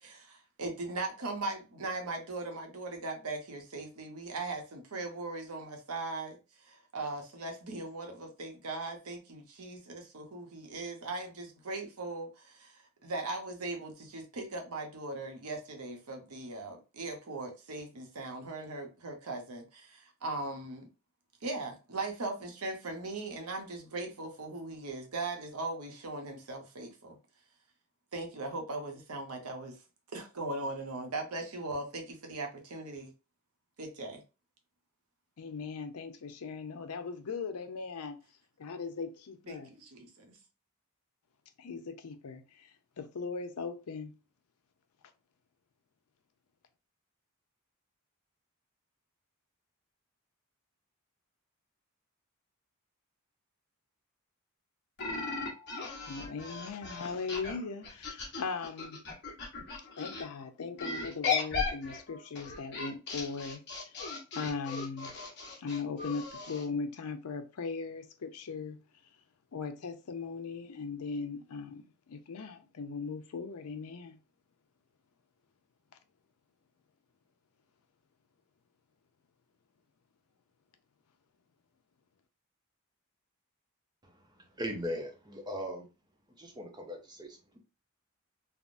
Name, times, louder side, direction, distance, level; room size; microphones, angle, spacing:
voice 1, 0.0-20.9 21.4-27.2 28.1-29.8 30.1-33.1 33.8-34.2 39.4-40.4, right 2 dB, 80° right, 0.8 m, -39 dB
voice 2, 35.4-38.2 38.6-39.7 41.6-42.7 43.0-44.1 56.1-59.0 60.0-63.6 63.9-65.1 65.6-68.8 69.5-74.2, left 4 dB, 85° left, 0.5 m, -39 dB
sound 1, 55.0-60.2 60.8-66.6, left 4 dB, 50° left, 1.0 m, -37 dB
voice 3, 84.0-85.9 86.3-87.6, equal, 20° right, 0.5 m, -39 dB
3.4 x 2.0 x 2.5 m
head